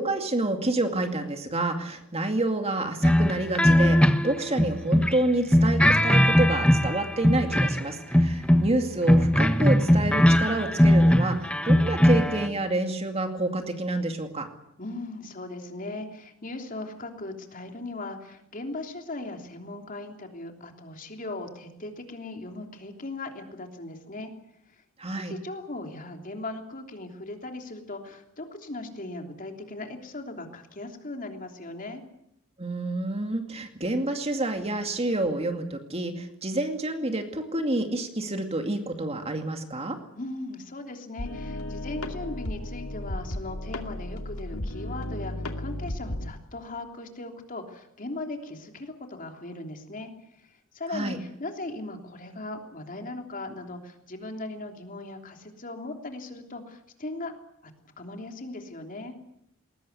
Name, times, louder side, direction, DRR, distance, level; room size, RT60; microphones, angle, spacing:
voice 1, 0.0-14.5 25.0-25.3 32.6-40.0 50.9-51.2, right 2 dB, 30° right, 5 dB, 2.3 m, -28 dB
sound 1, 3.0-5.2 5.5-7.8 8.1-12.5, equal, 5° left, 1.1 m, -20 dB
voice 2, 14.8-24.3 25.3-32.0 40.1-50.1 50.4-50.5 50.7-57.3 57.6-59.1, left 2 dB, 40° left, 4 dB, 3.2 m, -38 dB
sound 2, 41.2-46.3, left 1 dB, 90° left, 2.4 m, -34 dB
21.0 x 19.5 x 9.6 m, 0.79 s
head